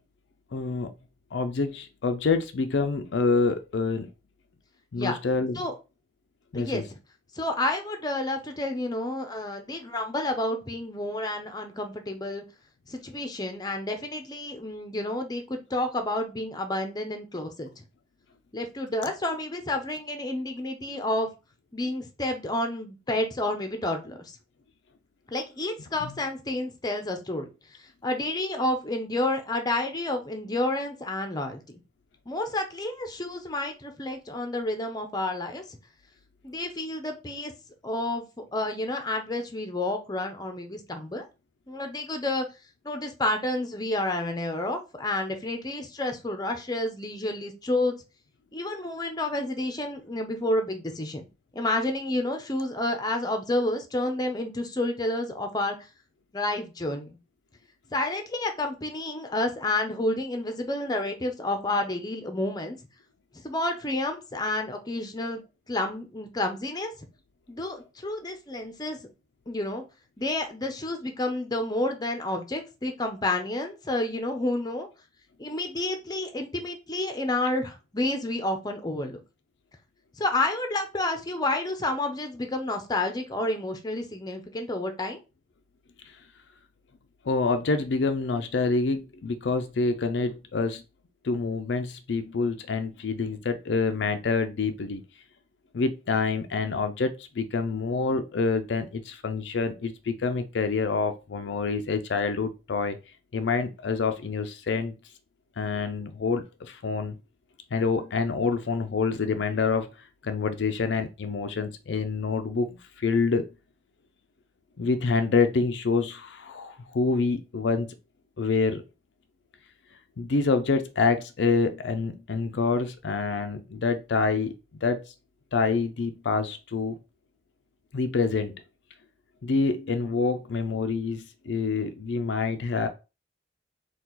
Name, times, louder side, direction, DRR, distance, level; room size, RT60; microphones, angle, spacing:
voice 1, 0.5-0.9 1.3-4.1 4.9-5.6 6.5-6.8 26.0-26.2 87.2-90.8 91.2-95.0 95.7-103.0 103.3-104.9 105.6-107.1 107.7-109.9 110.2-113.4 114.8-117.9 118.4-118.8 120.2-124.5 124.8-125.0 125.5-127.0 127.9-128.6 129.4-132.9, left 4 dB, 75° left, 8 dB, 0.5 m, -27 dB
voice 2, 6.5-7.0 7.3-12.4 12.9-17.8 18.5-21.3 21.7-24.4 25.3-27.5 28.0-31.6 32.3-35.6 36.4-37.5 37.8-41.2 41.7-42.5 42.8-47.9 48.5-51.2 51.5-55.8 56.3-57.2 57.9-62.8 63.4-65.4 65.7-66.9 67.5-69.0 69.5-69.8 70.2-74.9 75.4-79.2 80.2-85.2, left 1 dB, 20° left, 5 dB, 0.7 m, -30 dB
4.6 x 2.4 x 3.8 m, 0.28 s
head